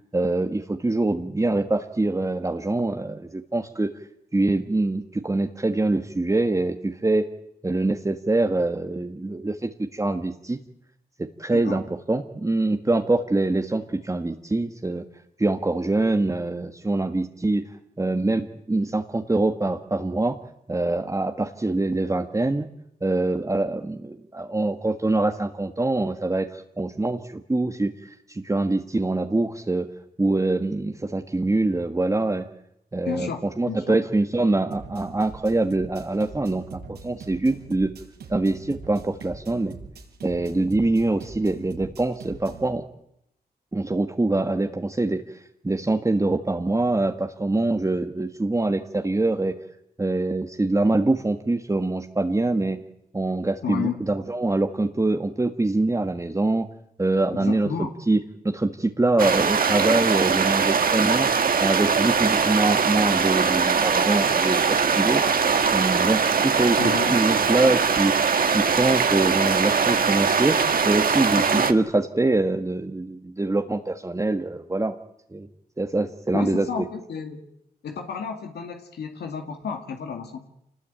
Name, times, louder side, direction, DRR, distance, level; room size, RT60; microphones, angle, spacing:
voice 1, 0.1-3.9 4.3-7.3 7.6-10.6 11.2-15.0 15.4-17.6 18.0-20.4 20.7-22.7 23.0-29.9 30.2-32.5 32.9-37.9 38.3-39.8 40.2-42.8 43.7-45.4 45.6-49.6 50.0-52.8 53.1-56.7 57.0-57.7 58.1-58.2 58.5-61.3 61.6-66.8 67.1-68.2 68.5-74.9 75.3-75.5 75.8-76.7, right 2 dB, 20° right, 4 dB, 1.6 m, -24 dB
voice 2, 11.5-11.8 33.0-34.0 53.6-54.0 57.3-57.9 66.8-67.3 71.2-71.7 76.3-77.5 77.8-80.4, left 6 dB, 85° left, 4 dB, 2.4 m, -32 dB
sound 1, 34.7-42.7, right 5 dB, 85° right, 6.0 m, -42 dB
sound 2, 59.2-71.7, right 6 dB, 60° right, 1.9 m, -21 dB
26.5 x 20.0 x 9.0 m, 0.79 s
cardioid pair, 75°, 17 cm